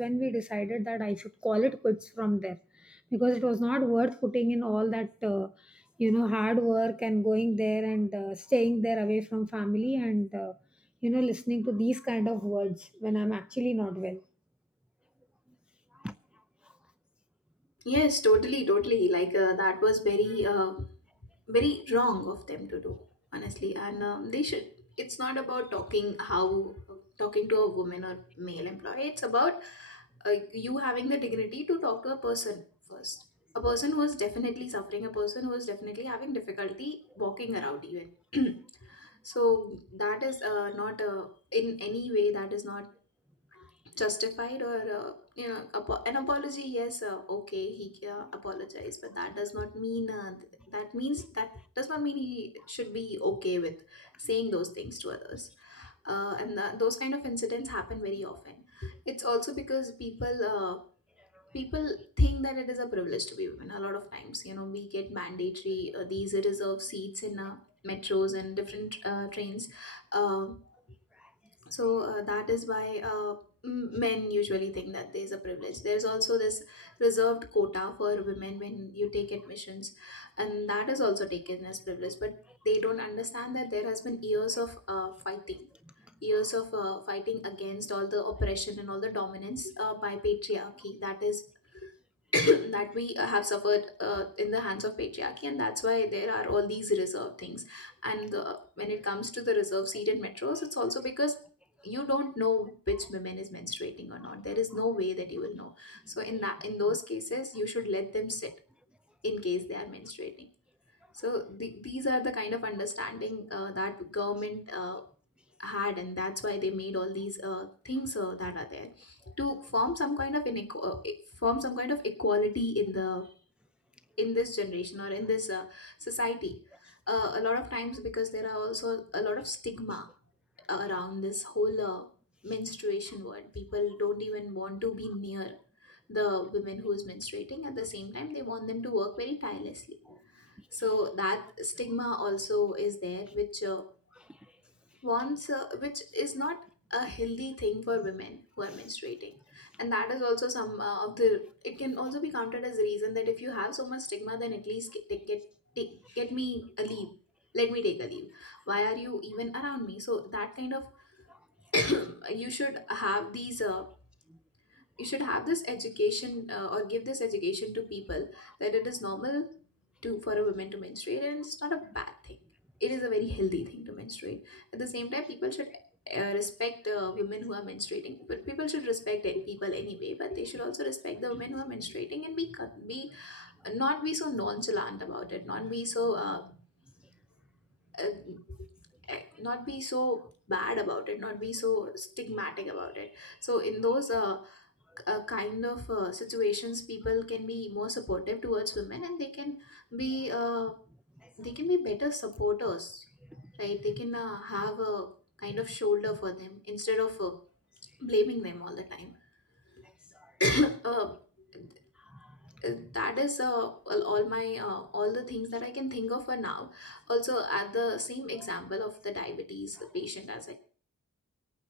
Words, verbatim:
when we decided that I should call it quits from there, because it was not worth putting in all that uh, you know hard work and going there and uh, staying there away from family and uh, you know listening to these kind of words when I'm actually not well. Yes, totally, totally. Like uh, that was very, uh, very wrong of them to do, honestly. And um, they should. It's not about talking how talking to a woman or male employee. It's about uh, you having the dignity to talk to a person first. A person who is definitely suffering. A person who is definitely having difficulty walking around even. So that is uh, not uh, in any way that is not justified, or uh, you know apo- an apology. Yes, uh, okay, he uh, apologized, but that does not mean uh, th- that means that does not mean he should be okay with saying those things to others. Uh, and that, those kind of incidents happen very often. It's also because people uh, people think that it is a privilege to be women. A lot of times, you know, we get mandatory uh, these reserved seats in uh, metros and different uh, trains. Um so uh, that is why uh, m- men usually think that there's a privilege. There's also this reserved quota for women when you take admissions, and that is also taken as privilege. But they don't understand that there has been years of uh, fighting, years of uh, fighting against all the oppression and all the dominance uh, by patriarchy. That is that we uh, have suffered uh, in the hands of patriarchy, and that's why there are all these reserve things. And uh, when it comes to the reserve seat in metros, it's also because you don't know which women is menstruating or not. There is no way that you will know. So in that, in those cases, you should let them sit in case they are menstruating. So the, these are the kind of understanding uh, that government uh, had, and that's why they made all these uh, things uh, that are there to form some kind of inequ- uh, form some kind of equality in the in this generation or in this uh, society. Uh, a lot of times, because there are also a lot of stigma around this whole uh, menstruation word. People don't even want to be near the women who is menstruating. At the same time, they want them to work very tirelessly. So that stigma also is there, which uh, wants uh, which is not a healthy thing for women who are menstruating. And that is also some uh, of the it can also be counted as a reason that if you have so much stigma, then at least get get get, take, get me a leave, let me take a leave. Why are you even around me? So that kind of you should have these uh, you should have this education uh, or give this education to people that it is normal to for a woman to menstruate, and it's not a bad thing. It is a very healthy thing to menstruate. At the same time, people should uh, respect uh, women who are menstruating, but people should respect it, people anyway, but they should also respect the women who are menstruating and be con- be not be so nonchalant about it, not be so uh, uh, eh, not be so bad about it, not be so stigmatic about it. So in those uh, uh, kind of uh, situations, people can be more supportive towards women, and they can be uh, they can be better supporters, right? They can uh, have a kind of shoulder for them instead of uh, blaming them all the time. uh, that is uh, all all my uh, all the things that I can think of for now. Also, at the same example of the diabetes patient, as I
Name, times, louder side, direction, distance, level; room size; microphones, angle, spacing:
voice 1, 0.0-10.5 11.0-14.2 16.0-16.1 148.7-148.8 212.2-212.3, equal, 5° right, 0.6 m, -29 dB
voice 2, 17.8-20.8 21.5-23.0 23.3-24.6 25.0-32.6 32.9-33.2 33.5-38.1 38.3-42.9 44.0-51.5 51.8-60.8 61.5-67.6 67.8-70.6 71.7-73.4 73.6-82.3 82.6-85.7 86.2-91.4 91.8-91.9 92.3-101.4 101.8-108.5 109.2-110.3 111.2-115.0 115.6-121.1 121.4-123.3 124.2-130.1 130.7-132.0 132.4-135.5 135.9-140.2 140.7-143.8 145.0-146.6 146.9-155.4 155.8-157.1 157.5-160.8 161.7-163.9 165.0-169.5 170.0-172.4 172.8-175.7 176.1-186.5 187.9-188.4 189.1-194.6 195.1-200.8 201.4-203.0 203.6-205.1 205.4-207.4 208.0-209.1 210.4-211.2 211.5-211.7 212.6-220.5, left 2 dB, 45° left, 3.2 m, -32 dB
24.5 x 9.0 x 4.2 m
wide cardioid pair, 50°, 33 cm